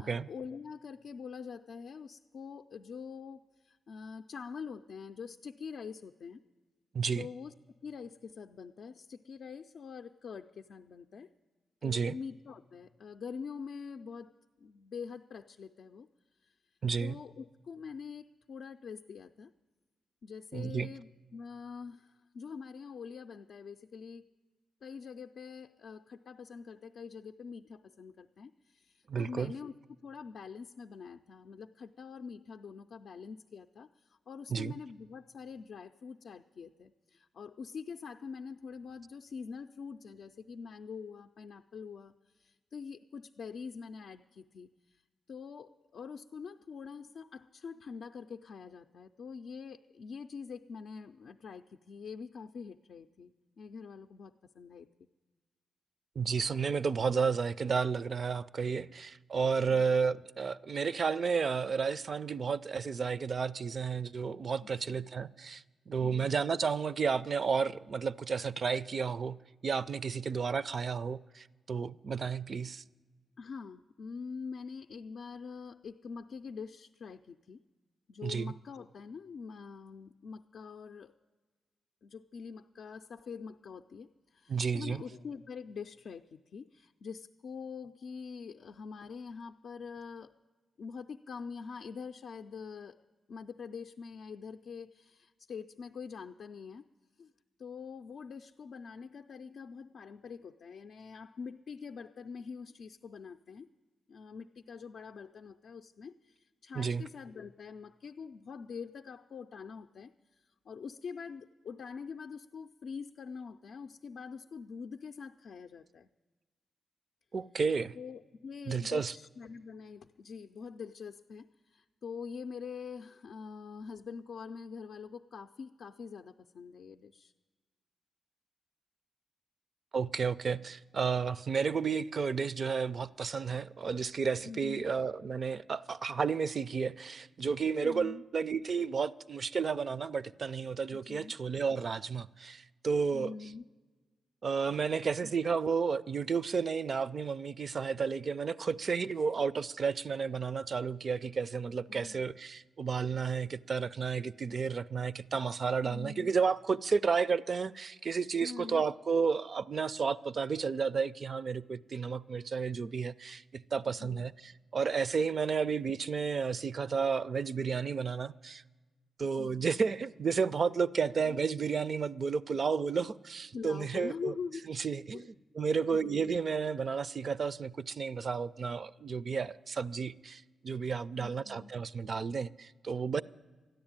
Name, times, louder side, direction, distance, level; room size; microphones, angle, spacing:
voice 1, 0.0-6.4 7.1-7.5 7.8-11.3 11.8-16.1 16.4-16.5 17.0-19.5 20.2-24.3 24.8-29.7 30.0-45.0 45.3-54.9 64.6-65.1 66.0-66.4 73.4-77.6 78.1-81.1 82.0-90.3 90.8-93.0 93.3-96.9 97.2-97.3 97.6-103.7 104.1-110.1 110.7-116.1 117.9-127.3 134.4-134.8 137.8-138.2 140.9-141.3 143.1-143.6 145.2-145.3 151.9-152.3 155.8-156.3 158.4-158.8 164.0-164.3 169.3-169.7 171.2-171.4 173.5-174.6 175.1-175.3 175.9-176.3 181.2-181.7, left 5 dB, 70° left, 0.4 m, -45 dB
voice 2, 6.9-7.3 11.8-12.1 16.8-17.1 20.5-20.9 29.1-29.5 34.5-34.7 56.2-69.4 69.6-72.8 78.2-78.5 84.5-85.0 106.7-107.1 117.3-117.9 118.7-119.1 129.9-143.3 144.4-168.6 169.2-174.3 174.7-175.3 175.6-183.2, right 5 dB, 55° right, 0.4 m, -32 dB
13.5 x 10.5 x 8.8 m
cardioid pair, 75°, 0 cm